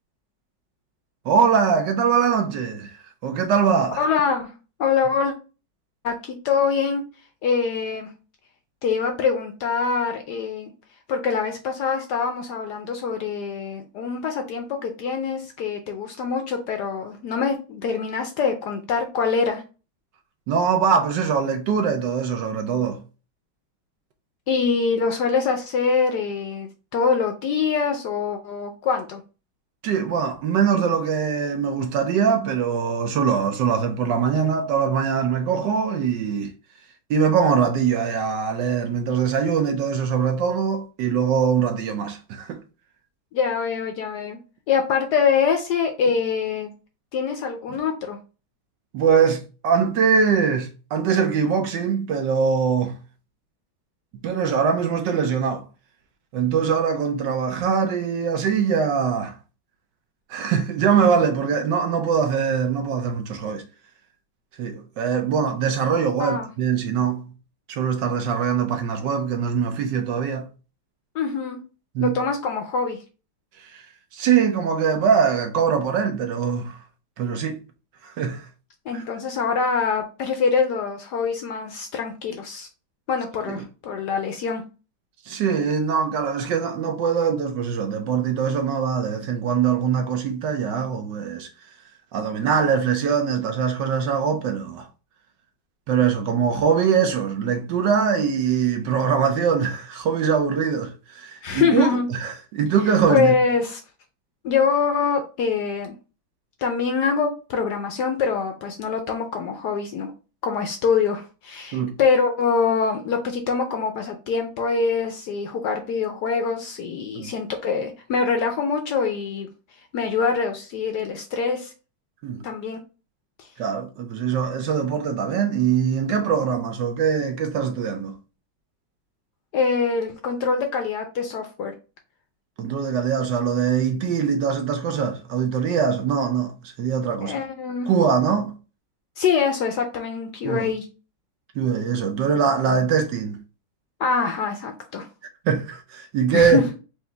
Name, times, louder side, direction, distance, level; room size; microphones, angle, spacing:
voice 1, 1.2-4.0 20.5-23.0 29.8-36.5 37.1-42.6 48.9-53.0 54.2-55.6 56.3-59.4 60.3-63.6 64.6-67.3 67.7-70.5 71.9-72.2 73.6-73.8 74.1-76.8 77.2-77.6 78.0-78.5 78.9-79.0 83.5-83.6 85.2-91.5 92.1-94.9 95.9-103.4 111.7-112.0 117.1-117.3 122.2-122.4 123.6-128.2 132.6-137.3 137.9-138.5 140.4-140.7 141.5-143.4 145.4-146.6, right 7 dB, 70° right, 1.2 m, -22 dB
voice 2, 4.0-4.5 4.8-5.3 6.0-7.0 7.4-8.1 8.8-10.7 11.1-19.6 24.5-29.2 43.3-44.4 44.7-46.7 47.1-48.2 66.2-66.5 71.1-71.6 72.0-73.0 78.9-82.7 83.1-84.6 101.4-102.1 103.1-103.8 104.4-105.9 106.6-110.1 110.4-119.5 119.9-121.7 122.4-122.8 123.4-123.5 129.5-131.7 137.2-137.9 139.2-140.8 144.0-145.1 146.3-146.6, left 5 dB, 70° left, 1.0 m, -24 dB
4.8 x 2.7 x 3.3 m
omnidirectional pair, 2.2 m